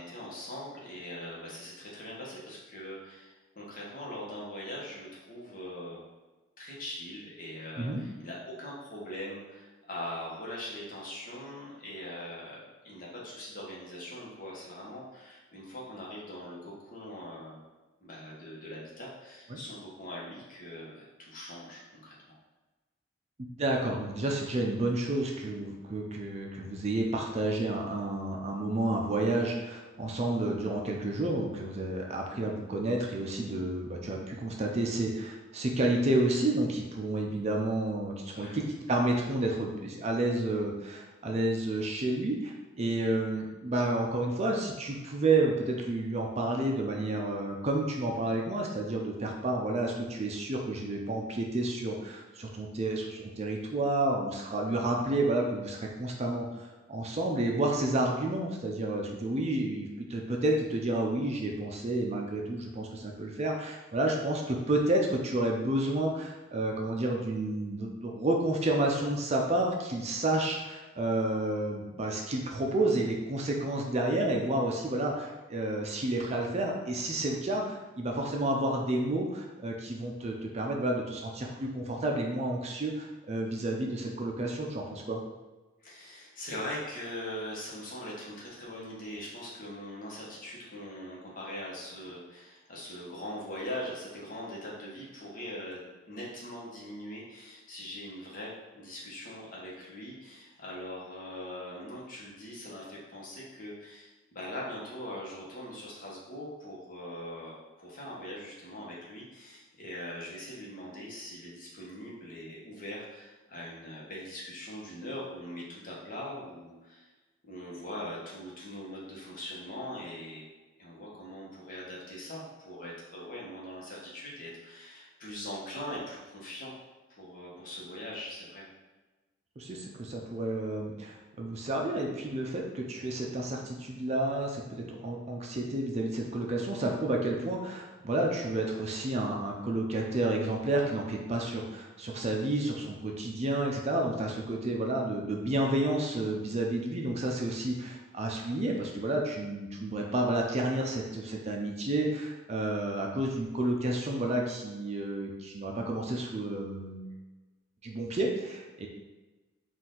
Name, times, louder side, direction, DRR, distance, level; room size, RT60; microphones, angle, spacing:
voice 1, 0.0-6.0 6.6-17.6 18.0-22.3 38.3-38.6 85.8-117.1 117.4-120.4 120.8-126.7 127.1-128.7, left 1 dB, 45° left, -4 dB, 1.1 m, -42 dB
voice 2, 23.6-56.6 56.9-85.2 129.6-157.1 157.8-158.9, right 1 dB, 35° right, 1 dB, 0.5 m, -30 dB
4.4 x 2.5 x 3.8 m, 1.2 s
head